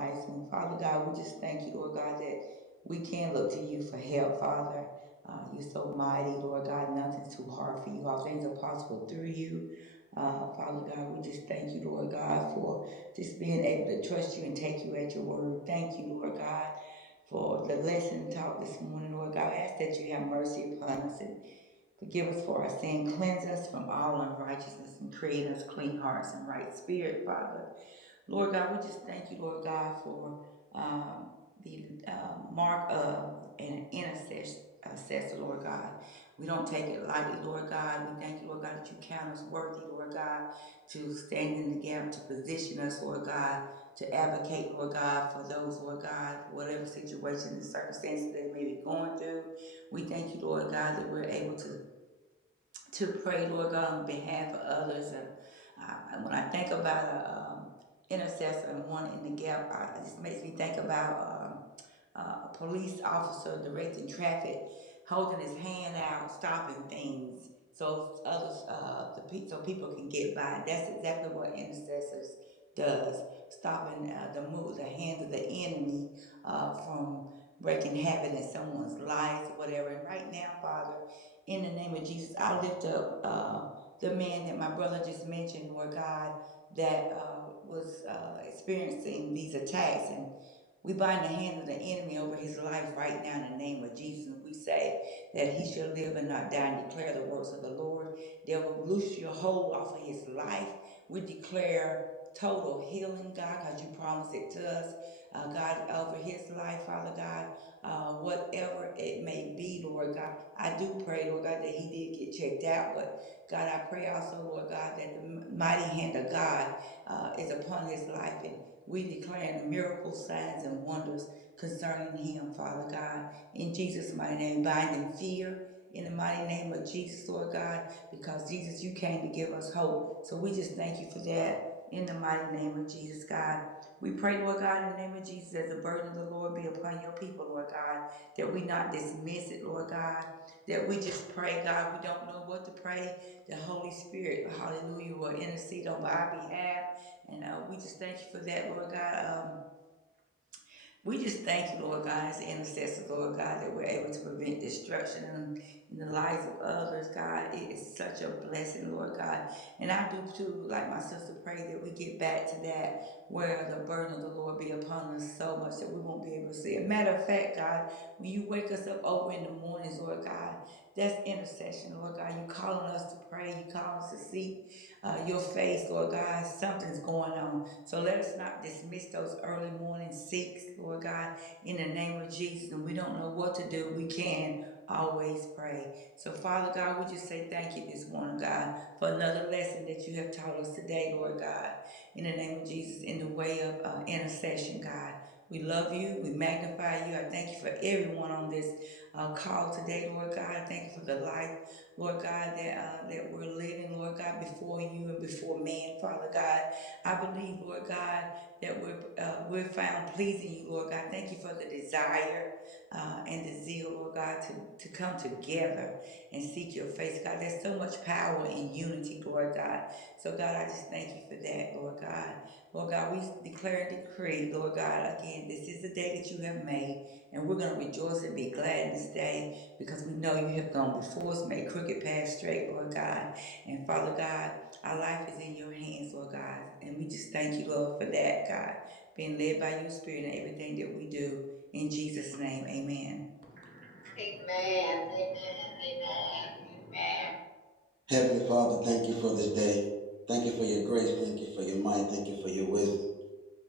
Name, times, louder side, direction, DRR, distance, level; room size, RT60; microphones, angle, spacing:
voice 1, 0.0-2.4 2.8-4.9 5.2-21.6 22.0-30.3 30.7-31.3 31.6-34.5 34.8-43.6 44.0-51.8 52.9-57.7 58.1-61.6 62.1-67.5 67.8-72.3 72.8-73.2 73.6-77.2 77.6-83.7 84.0-86.3 86.7-90.6 90.8-102.0 102.3-110.3 110.6-118.6 118.9-121.2 121.6-125.6 125.9-130.0 130.2-131.5 131.9-133.6 134.0-149.6 150.7-173.0 173.3-195.1 195.5-234.5 234.8-241.4 241.7-243.2 243.6-244.2, right 2 dB, 50° right, 2 dB, 0.5 m, -35 dB
voice 2, 243.6-247.3, equal, 40° left, -2 dB, 0.8 m, -35 dB
voice 3, 248.1-249.8 250.3-253.1, right 1 dB, 25° right, -3 dB, 0.9 m, -30 dB
5.9 x 3.1 x 2.8 m, 1.2 s
head